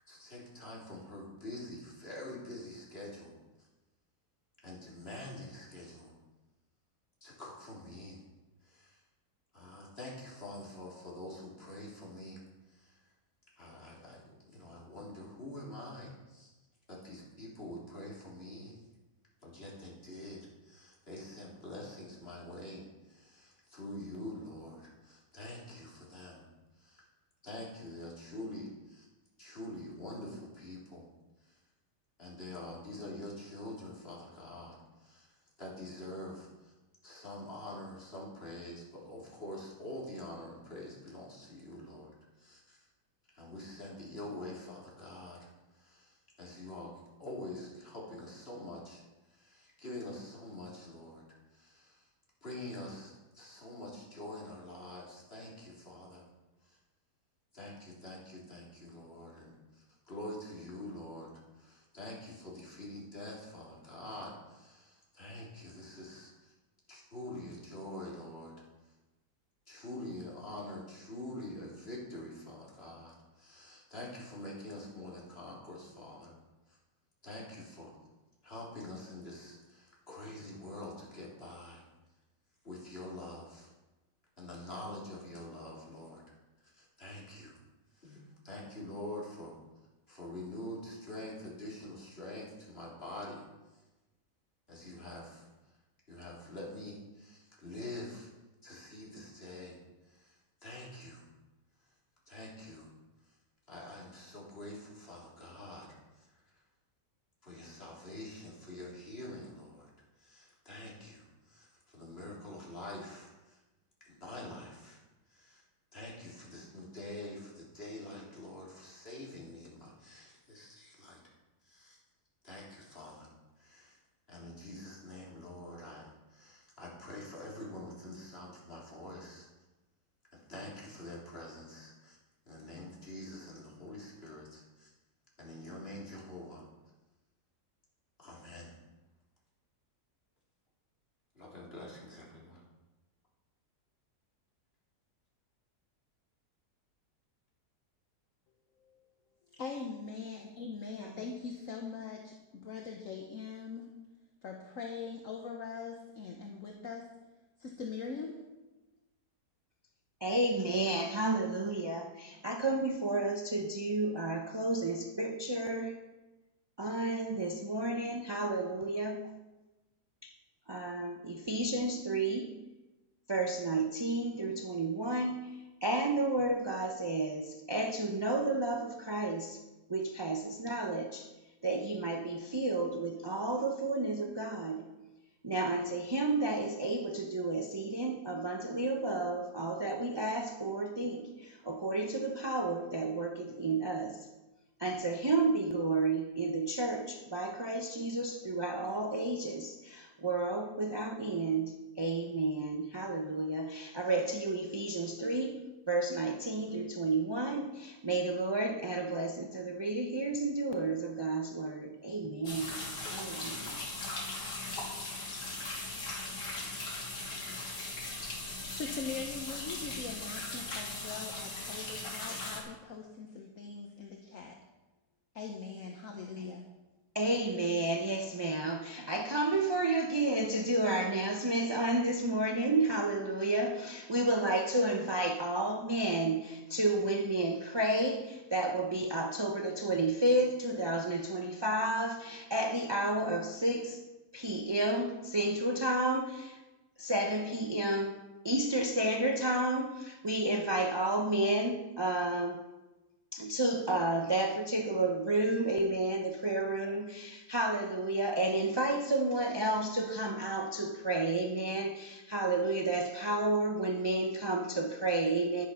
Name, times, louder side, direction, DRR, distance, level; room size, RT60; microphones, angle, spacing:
voice 1, 0.1-3.7 4.6-6.2 7.2-8.2 8.6-9.0 9.5-12.4 12.7-13.0 13.6-16.5 16.9-18.8 19.4-26.5 26.7-27.0 27.4-29.1 29.4-31.1 31.4-31.6 32.2-36.7 37.0-42.9 43.3-51.2 51.5-52.1 52.4-56.3 56.6-56.8 57.5-61.3 61.6-66.5 66.9-68.5 68.8-68.9 69.7-76.4 76.7-76.8 77.2-77.9 78.4-81.9 82.6-83.7 84.4-86.2 86.6-87.6 87.9-89.6 90.1-93.8 94.7-95.5 96.1-98.3 98.6-101.3 102.3-102.9 103.2-103.4 103.7-105.9 106.1-106.6 107.4-109.9 110.2-113.6 114.0-115.0 115.3-115.6 115.9-121.2 121.6-122.0 122.4-123.3 123.6-124.0 124.3-129.5 130.3-132.2 132.5-134.9 135.4-136.7 138.2-138.8 141.3-142.6, left 1 dB, 35° left, -5 dB, 4.0 m, -46 dB
voice 2, 149.5-154.0 154.4-157.1 157.6-158.4 218.3-224.6 225.3-226.7, left 5 dB, 55° left, 2 dB, 1.3 m, -42 dB
voice 3, 160.2-166.0 166.8-169.3 170.2-170.3 170.7-172.5 173.3-175.5 175.8-179.6 179.9-181.3 181.6-184.9 185.4-194.3 194.8-205.6 205.9-212.8 213.1-213.7 226.4-226.5 227.1-244.0 244.3-246.6 247.0-248.2 248.4-252.6 253.3-265.7, right 2 dB, 30° right, 3 dB, 0.5 m, -31 dB
sound 1, 212.4-222.6, left 2 dB, 85° left, 3.3 m, -39 dB
11.0 x 10.5 x 5.7 m, 1.1 s
omnidirectional pair, 1.8 m